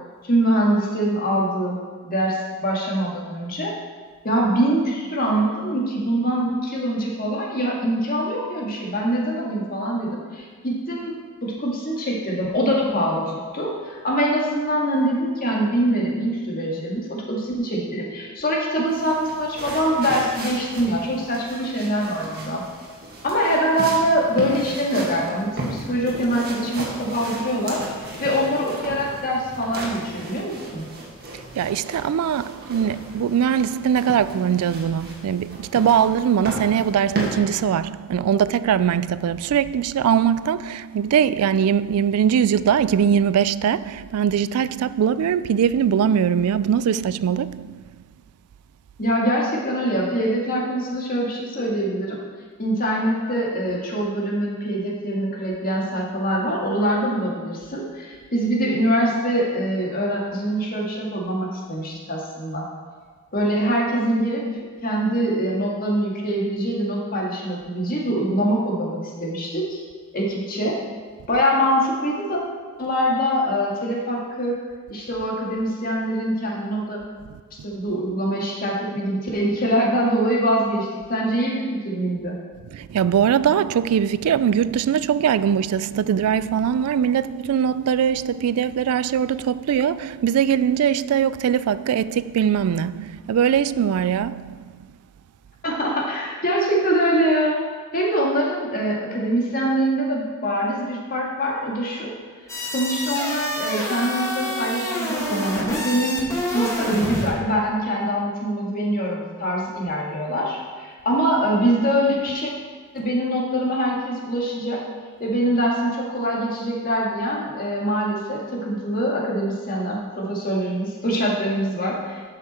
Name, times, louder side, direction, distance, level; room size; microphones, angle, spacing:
voice 1, 0.2-1.8 2.0-3.7 4.2-11.2 11.4-22.6 23.2-30.9 49.0-52.2 52.6-62.6 63.3-64.4 64.8-69.8 70.1-70.8 71.3-72.4 72.8-74.6 74.9-77.0 77.6-82.4 95.6-97.6 97.9-102.1 102.6-106.2 106.5-112.5 112.9-114.8 115.2-122.3, equal, 40° left, 1.9 m, -24 dB
sound 1, 18.9-37.3, right 1 dB, 45° right, 1.7 m, -35 dB
voice 2, 31.5-47.9 82.7-94.9, right 8 dB, 90° right, 0.3 m, -21 dB
sound 2, 102.5-107.3, left 1 dB, 15° left, 1.4 m, -28 dB
11.5 x 6.0 x 4.3 m
head